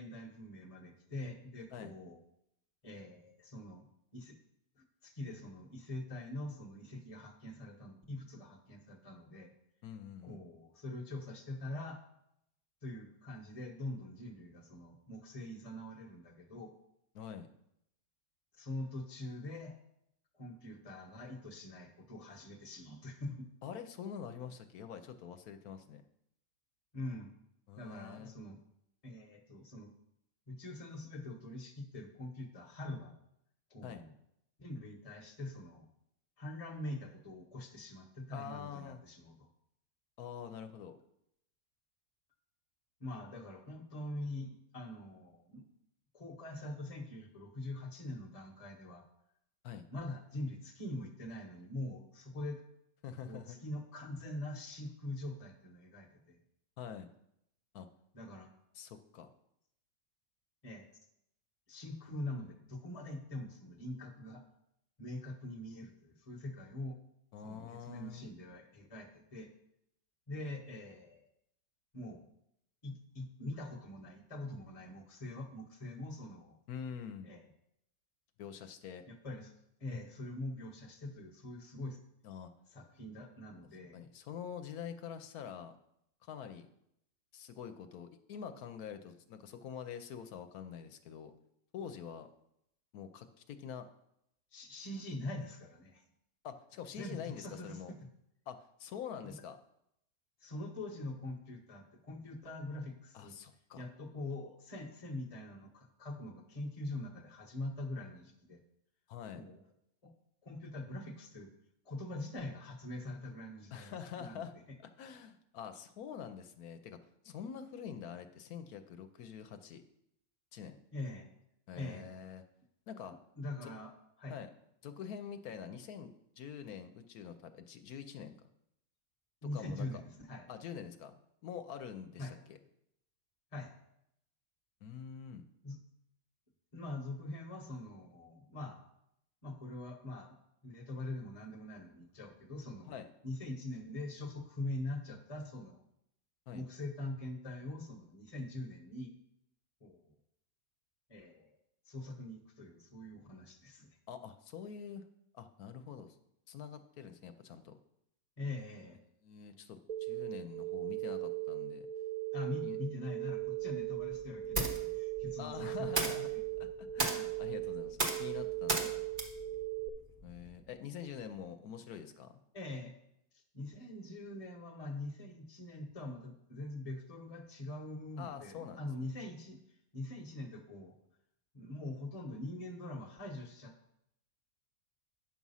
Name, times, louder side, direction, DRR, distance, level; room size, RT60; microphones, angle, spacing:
voice 1, 0.0-2.2 2.8-3.9 4.1-4.4 4.8-9.5 10.2-12.0 12.8-16.7 18.5-19.7 20.3-23.5 26.9-27.3 27.8-28.6 29.0-29.9 30.5-33.2 33.7-34.1 34.6-35.9 36.4-39.5 43.0-45.6 46.1-49.0 49.9-52.6 53.2-56.4 58.1-58.5 60.6-60.8 61.7-64.4 65.0-67.0 67.4-69.5 70.3-71.2 71.9-72.2 72.8-76.6 77.2-77.4 79.1-79.5 79.8-82.0 82.7-84.1 94.5-96.0 96.9-98.0 99.2-99.3 100.4-103.4 103.7-108.6 109.3-109.6 110.0-110.1 110.4-111.5 111.8-114.4 120.9-121.3 121.7-122.1 123.4-123.9 124.2-124.4 129.4-130.5 132.2-132.3 133.5-133.7 135.6-135.8 136.7-138.8 139.4-140.3 140.6-142.9 143.2-145.8 146.5-149.1 149.8-150.1 151.1-151.6 151.9-153.9 158.4-159.0 162.3-166.1 172.5-172.9 173.3-179.6 179.9-180.9 181.5-184.0, left 1 dB, 25° left, 3 dB, 1.1 m, -43 dB
voice 2, 9.8-10.4 17.1-17.5 23.6-26.0 27.7-28.3 33.8-34.0 38.3-39.0 40.2-41.0 49.6-49.9 53.0-53.6 56.8-57.1 57.7-57.9 58.7-59.3 67.3-68.2 76.7-77.3 78.4-79.0 82.2-82.5 83.9-85.8 86.2-86.7 87.3-91.3 91.7-92.3 92.9-93.9 96.4-97.9 98.5-99.6 103.1-103.8 109.1-109.4 113.7-114.5 114.8-117.0 117.2-119.8 120.5-120.8 121.7-122.4 122.9-123.2 123.6-123.7 124.3-124.5 124.8-128.4 129.5-130.0 130.5-132.6 134.8-135.5 142.9-143.1 146.5-146.6 154.1-155.1 155.3-156.2 156.5-157.8 159.2-161.9 162.6-162.8 165.4-166.3 166.6-168.9 170.2-172.4 178.2-179.1, left 8 dB, 80° left, 8 dB, 1.2 m, -46 dB
sound 1, 159.9-169.9, right 18 dB, 60° right, 0.4 m, -38 dB
sound 2, 163.4-170.6, right 2 dB, 35° right, 1.1 m, -38 dB
9.1 x 6.1 x 5.5 m, 0.78 s
omnidirectional pair, 1.6 m